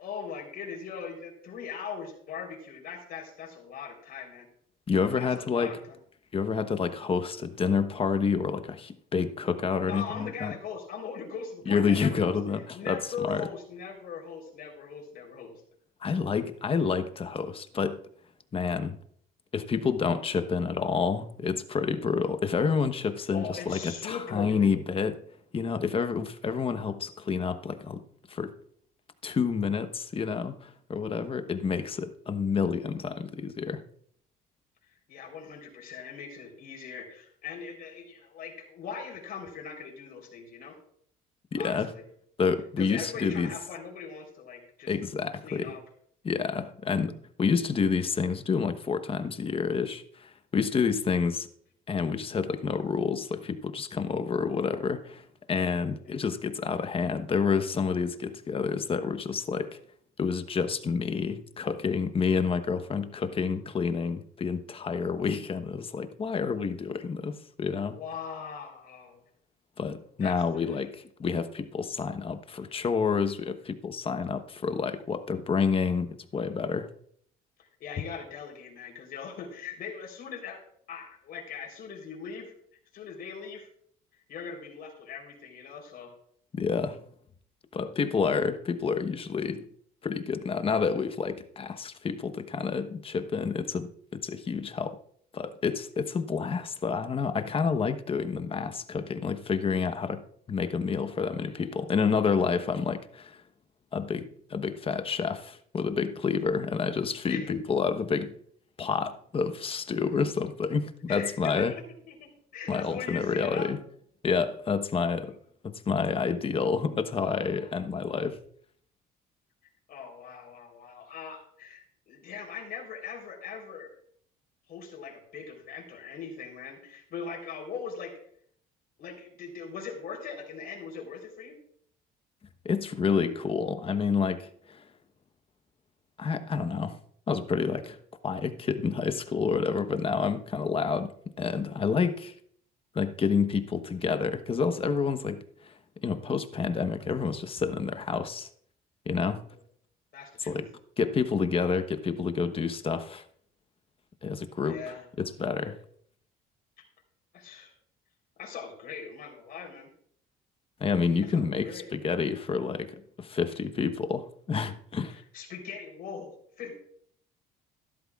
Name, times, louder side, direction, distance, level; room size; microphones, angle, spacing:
voice 1, 0.0-4.5 5.2-6.0 9.9-12.3 12.7-15.5 23.3-24.8 34.9-40.8 41.6-42.0 42.8-44.9 45.4-45.8 56.0-56.1 67.9-69.2 70.2-70.9 77.6-80.6 80.9-83.7 84.3-86.1 107.3-107.5 111.1-113.7 119.9-123.9 124.7-128.1 129.0-131.5 150.1-150.6 154.6-155.0 157.3-157.7 158.4-159.9 161.2-161.9 165.3-166.7, left 6 dB, 65° left, 3.8 m, -40 dB
voice 2, 4.9-5.7 6.3-10.5 11.7-13.5 16.0-18.0 18.5-19.0 19.5-25.2 25.5-28.0 28.3-28.5 29.2-33.8 41.5-41.9 42.4-43.5 44.9-45.7 46.2-51.5 51.9-59.8 60.2-68.0 69.8-76.9 86.5-87.0 87.7-89.7 90.0-95.0 95.3-103.4 103.9-108.3 108.8-111.8 112.7-113.8 114.2-115.4 115.6-118.4 132.6-134.8 136.2-137.0 137.3-138.0 138.2-142.3 142.9-145.7 146.0-148.5 149.1-149.4 150.5-150.7 151.0-153.2 154.2-155.8 160.8-165.2, left 5 dB, 35° left, 1.0 m, -29 dB
15.5 x 12.5 x 2.4 m
cardioid pair, 110°, 17 cm